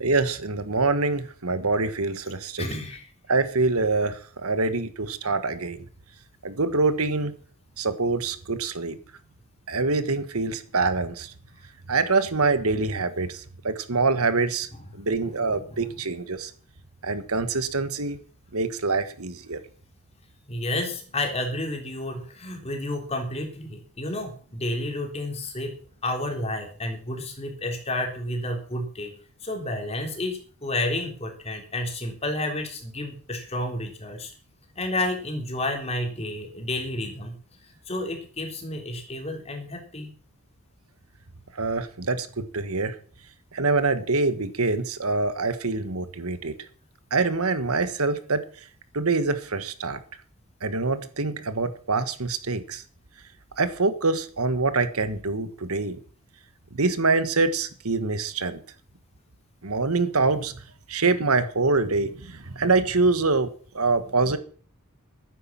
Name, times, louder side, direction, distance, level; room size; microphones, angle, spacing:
voice 1, 0.0-2.7 3.3-5.8 6.4-7.3 7.8-9.0 9.7-11.3 11.9-16.5 17.0-18.2 18.5-19.6 41.5-43.0 43.5-46.5 47.1-48.4 48.9-50.0 50.6-52.8 53.6-56.0 56.7-58.6 59.6-60.5 60.9-64.4, right 3 dB, 85° right, 1.5 m, -25 dB
voice 2, 2.6-3.1 15.7-15.9 20.5-25.7 26.0-29.1 29.4-34.3 34.8-37.3 37.9-40.1, left 1 dB, 30° left, 3.6 m, -30 dB
13.0 x 9.7 x 7.4 m
head